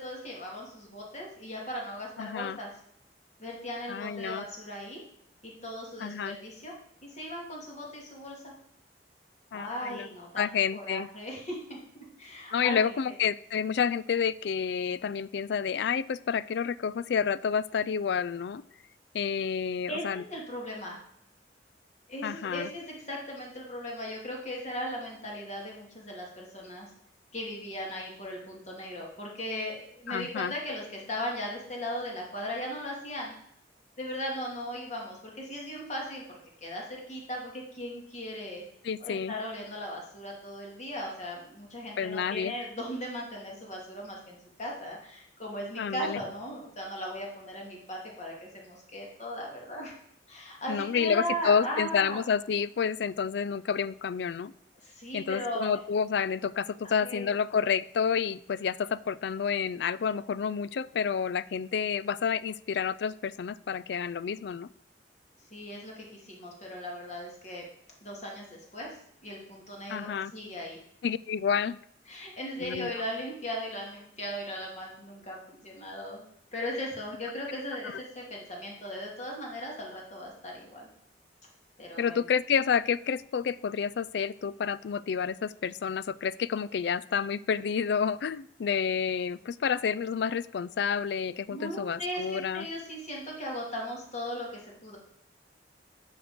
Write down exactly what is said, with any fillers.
todos llevaban sus botes y ya para no gastar Ajá. bolsas, vertían el Ay, bote de no. basura ahí y todo su Ajá. desperdicio y se iban con su bote y su bolsa. Ay, no. Ay, no, La da gente. coraje. No, y luego como Así que hay mucha gente de que también piensa de, ay, pues para qué lo recojo si al rato va a estar igual, ¿no? Eh, o ese sea, es el problema. Es, ajá, ese es exactamente el problema. Yo creo que esa era la mentalidad de muchas de las personas que vivían ahí por el punto negro, porque me di cuenta ajá, que los que estaban ya de este lado de la cuadra ya no lo hacían. De verdad no, no íbamos, porque sí es bien fácil, porque queda cerquita, porque ¿quién quiere sí, estar sí, oliendo la basura todo el día? O sea, mucha gente pues no nadie, tiene dónde mantener su basura más que en su casa, como es mi ándale. caso, ¿no? O sea, no la voy a poner en mi patio para que se mosquee toda, ¿verdad? No, Así hombre, y que luego si era, todos pensáramos ah, así, pues entonces nunca habría un cambio, ¿no? Y sí, entonces pero, como tú, o sea, en tu caso tú estás haciendo lo ay, correcto y pues ya estás aportando en algo, a lo mejor no mucho, pero la gente, vas a inspirar a otras personas para que hagan lo mismo, ¿no? sí, es lo que quisimos, pero la verdad es que dos años después y el punto negro Ajá, sigue ahí. sí, igual, En serio, y lo han limpiado y lo han limpiado y nada más nunca ha funcionado. Pero es eso, yo creo que eso, es ese pensamiento de de todas maneras al rato va a estar igual. Pero Pero tú bueno, crees que, o sea, ¿qué crees po- que podrías hacer tú para tu- motivar a esas personas? ¿O crees que como que ya está muy perdido de, pues para ser los más responsable, que junten su no sé, es que en basura? serio sí siento que agotamos todo lo que se pudo.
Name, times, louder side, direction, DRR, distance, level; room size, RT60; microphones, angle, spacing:
voice 1, 0.0-2.7 3.4-5.0 5.4-6.7 7.0-8.5 9.5-13.2 19.9-21.0 22.1-26.9 27.3-33.3 34.0-38.6 39.0-50.0 50.3-52.2 54.8-55.7 56.8-57.3 65.5-67.6 68.0-68.9 69.2-70.8 72.1-76.2 76.5-80.9 81.8-82.2 91.5-95.0, equal, 40° left, -2 dB, 2.8 m, -38 dB
voice 2, 2.2-2.6 3.9-4.5 6.0-6.4 9.5-10.1 10.4-11.1 12.5-18.6 19.1-20.2 22.2-22.7 30.1-30.5 38.8-39.3 42.0-42.5 45.8-46.2 50.7-54.5 55.1-64.7 69.9-70.3 71.0-71.8 72.6-72.9 77.8-78.0 82.0-92.7, left 7 dB, 65° left, 18 dB, 0.4 m, -29 dB
9.8 x 6.5 x 5.1 m, 0.70 s
head